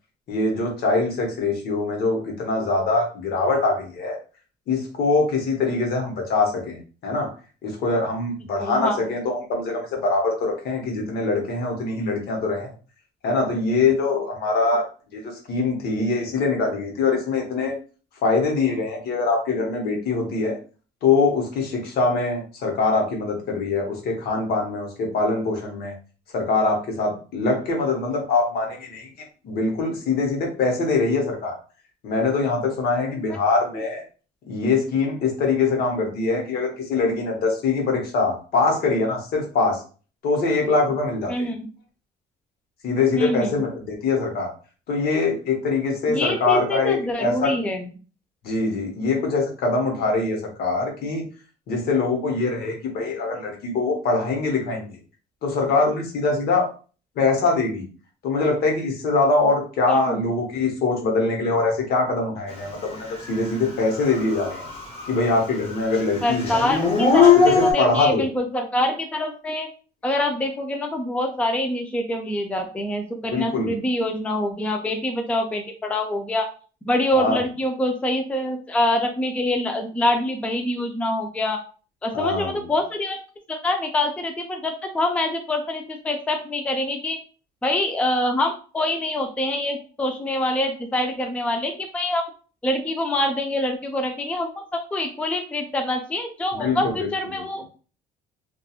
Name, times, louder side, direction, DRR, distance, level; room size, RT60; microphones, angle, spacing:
voice 1, 0.3-4.2 4.7-6.8 7.0-7.3 7.6-12.7 13.2-14.8 15.1-17.7 18.2-20.6 21.0-25.9 26.3-29.1 29.4-31.6 32.0-34.0 34.5-39.8 40.2-41.5 42.8-44.5 44.9-47.5 48.4-51.2 51.7-54.9 55.4-56.7 57.2-57.8 58.2-64.7 65.0-66.6 67.1-68.3 73.3-73.8 77.1-77.4 82.1-82.6 96.5-97.4, left 3 dB, 70° left, 1 dB, 1.0 m, -23 dB
voice 2, 8.6-9.0 14.7-14.8 33.7-33.8 41.3-41.7 43.2-43.5 46.1-47.9 59.9-60.3 66.2-69.7 70.0-76.5 76.9-81.6 82.0-83.2 83.5-87.2 87.6-92.3 92.6-97.7, left 1 dB, 10° left, 4 dB, 0.4 m, -25 dB
Dog / Siren, 63.4-63.5 63.9-65.4 65.6-67.7, left 6 dB, 35° left, 0.8 m, -18 dB
2.8 x 2.3 x 2.3 m, 0.38 s
cardioid pair, 110°, 17 cm